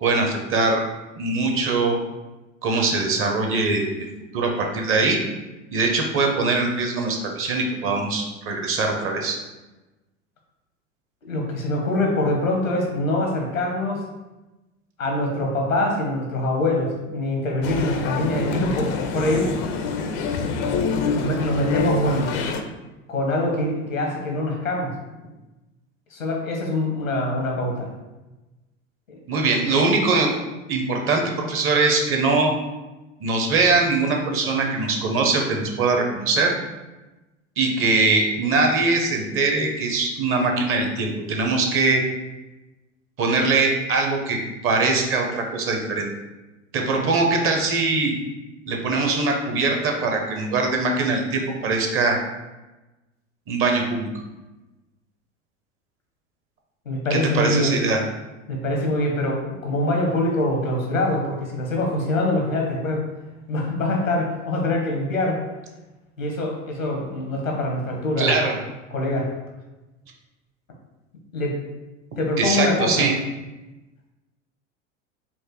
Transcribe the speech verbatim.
pueden afectar mucho cómo se desarrolle el futuro a partir de ahí, y de hecho puede poner en riesgo nuestra visión y que podamos regresar otra vez. Lo que se me ocurre por de pronto es no acercarnos a nuestros papás y a nuestros abuelos, ni intervenir en nuestra línea de tiempo. Por ahí lo vendemos con, con algo que, que hace que no nazcamos. Eso, esa es un, una, una pauta. Muy bien. Lo único importante, profesor, es que no nos vea ninguna persona que nos conoce o que nos pueda reconocer, y que nadie se entere que es una máquina del tiempo. Tenemos que ponerle algo que parezca otra cosa diferente. Te propongo, ¿qué tal si le ponemos una cubierta para que en lugar de máquina del tiempo parezca un baño público? ¿Qué te parece esa idea? Me parece muy bien, pero como un baño público clausurado, porque si lo hacemos funcionando, imagínate, después va a estar, vamos a tener que limpiar, y eso, eso no está para nuestra altura. Claro. Colega. Le, te propongo. Exacto, sí.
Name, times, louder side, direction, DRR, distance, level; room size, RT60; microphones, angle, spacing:
voice 1, 0.0-0.8 1.2-2.0 2.6-3.9 4.3-5.2 5.7-9.4 29.3-30.3 30.7-32.5 33.2-36.5 37.6-42.0 43.2-46.1 46.7-48.1 48.7-52.2 53.5-54.1 57.1-58.0 68.2-68.5 72.4-73.1, right 3 dB, 35° right, 2 dB, 0.8 m, -22 dB
voice 2, 11.2-14.0 15.0-19.5 19.9-20.2 21.1-22.3 23.1-24.9 26.1-27.9 29.1-29.2 56.9-57.7 58.5-63.1 63.5-65.4 66.2-68.4 68.9-69.3 71.3-71.6 72.2-73.1, left 1 dB, 85° left, 1 dB, 1.1 m, -24 dB
Male speech man speaking, 17.6-22.6, left 4 dB, 40° left, 0.5 m, -26 dB
4.3 x 2.6 x 3.7 m, 1.1 s
figure-of-eight pair, 85°, 39 cm